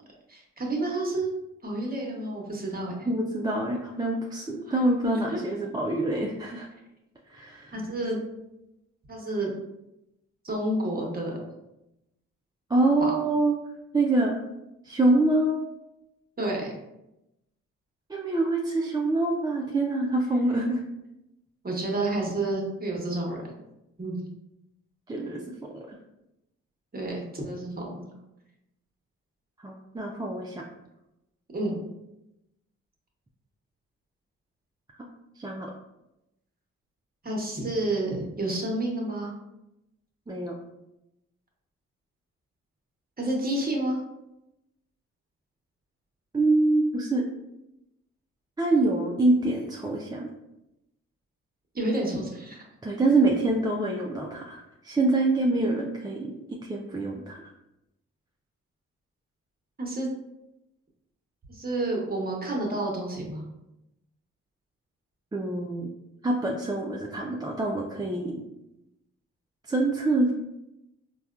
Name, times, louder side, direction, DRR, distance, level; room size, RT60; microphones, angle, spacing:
voice 1, 0.3-1.3 1.6-2.9 4.7-4.8 5.3-5.4 7.7-8.2 9.1-9.5 10.4-11.4 13.0-13.2 16.4-16.7 21.6-23.4 24.0-24.2 26.9-28.0 31.5-31.8 37.2-39.3 43.2-44.0 51.7-52.6 59.8-60.1 61.5-63.4, right 2 dB, 30° right, -1 dB, 1.1 m, -30 dB
voice 2, 3.0-6.7 7.3-7.7 12.7-13.5 13.9-14.4 14.9-15.6 18.1-20.8 25.1-25.4 25.7-25.8 29.6-30.6 35.0-35.1 35.4-35.7 40.3-40.5 46.3-47.2 48.6-50.3 52.8-57.4 65.3-65.9 66.2-68.4 69.7-70.3, right 2 dB, 15° right, -1 dB, 0.4 m, -25 dB
4.1 x 2.2 x 2.3 m, 0.90 s
supercardioid pair, 55°, 31 cm